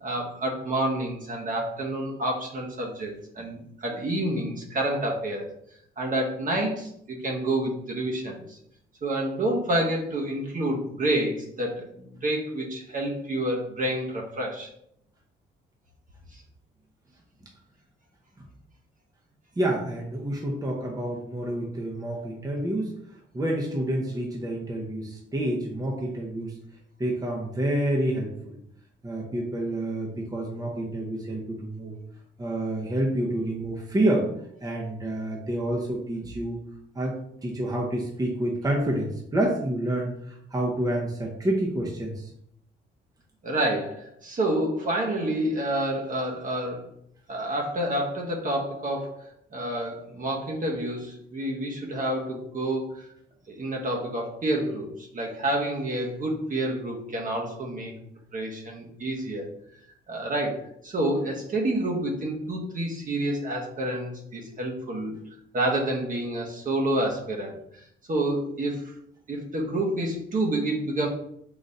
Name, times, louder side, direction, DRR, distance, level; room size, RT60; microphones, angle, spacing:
voice 1, 0.0-5.5 6.0-8.6 9.0-14.7 43.4-46.9 47.3-53.1 53.5-58.0 58.3-59.5 60.1-65.1 65.5-67.6 68.1-68.9 69.3-71.1, right 1 dB, 40° right, 0 dB, 1.1 m, -28 dB
voice 2, 19.6-22.9 23.3-26.6 27.0-28.6 29.0-31.9 32.4-34.3 34.6-36.6 36.9-42.3, right 1 dB, 20° right, -1 dB, 0.9 m, -28 dB
4.0 x 3.0 x 4.0 m, 0.70 s
cardioid pair, 90°, 20 cm